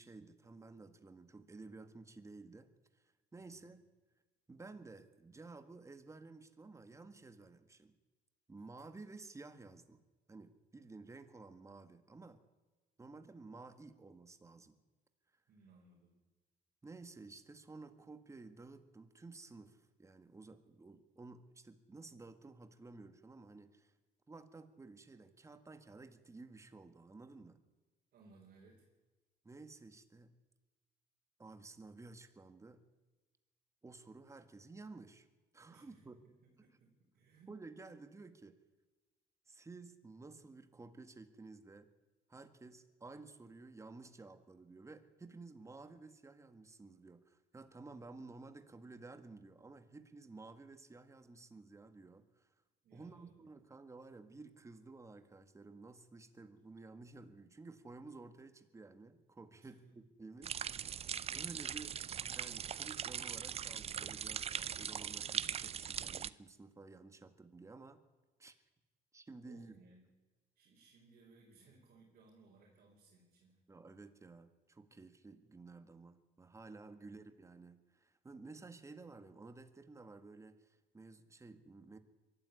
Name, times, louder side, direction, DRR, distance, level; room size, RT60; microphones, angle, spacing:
voice 1, 0.0-3.8 4.5-7.9 8.5-10.0 10.3-12.4 13.0-14.8 16.8-23.9 24.3-27.6 29.4-30.4 31.4-32.9 33.8-35.3 35.5-36.2 37.5-38.6 39.5-41.9 42.3-52.5 52.9-60.9 61.3-68.0 68.4-68.6 69.1-69.8 73.7-82.0, right 3 dB, 15° right, 10 dB, 1.8 m, -54 dB
voice 2, 3.4-3.8 15.5-16.2 28.1-28.9 35.7-37.5 52.8-53.4 59.6-60.0 67.2-67.4 69.4-70.1 70.6-73.6 76.9-77.2, right 3 dB, 55° right, -2 dB, 5.1 m, -64 dB
sound 1, 60.4-66.3, right 8 dB, 35° right, 0.6 m, -40 dB
23.0 x 12.5 x 10.0 m, 1.2 s
cardioid pair, 110°, 17 cm